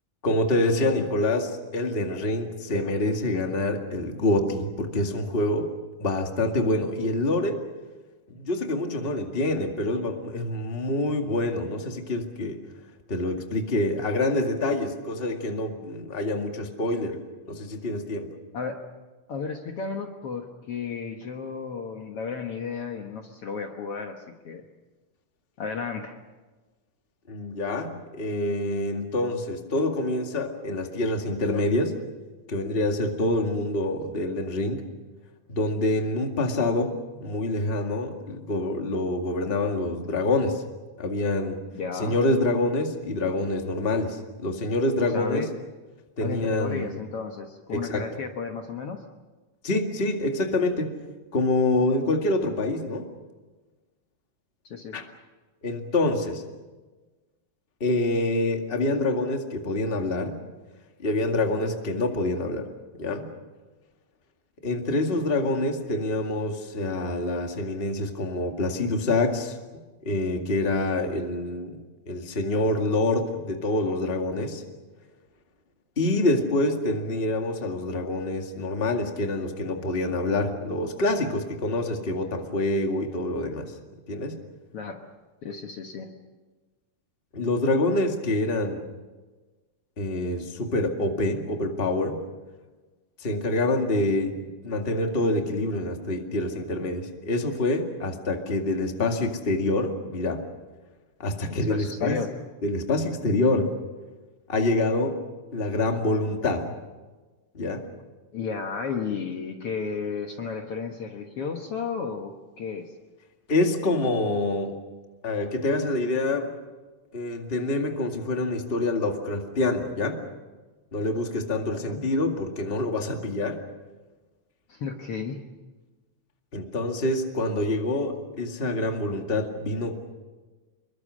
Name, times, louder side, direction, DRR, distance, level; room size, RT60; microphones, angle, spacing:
voice 1, 0.2-5.7 6.0-7.6 8.3-12.6 13.1-17.2 17.5-18.3 27.3-32.0 32.5-34.8 35.5-40.6 41.0-41.6 42.0-45.5 46.2-47.0 47.7-48.1 49.6-50.9 51.3-53.1 54.9-55.0 55.6-56.4 57.8-60.4 61.0-62.7 62.9-63.3 64.6-69.6 70.0-74.6 76.0-83.7 84.1-84.4 87.3-88.9 90.0-92.2 93.2-94.4 94.6-100.4 101.2-102.2 102.6-103.7 104.5-105.2 105.5-106.7 107.5-107.9 113.5-114.8 115.2-116.5 117.1-120.2 120.9-123.6 126.5-129.9, left 2 dB, 20° left, 3 dB, 1.8 m, -26 dB
voice 2, 19.3-24.6 25.6-26.2 41.8-42.2 45.1-45.5 46.2-49.0 54.6-55.0 84.7-85.0 85.4-86.1 101.5-102.3 108.3-112.9 121.6-122.0 124.7-125.4, left 5 dB, 55° left, 4 dB, 2.1 m, -33 dB
27.0 x 23.0 x 6.4 m, 1.3 s
omnidirectional pair, 3.5 m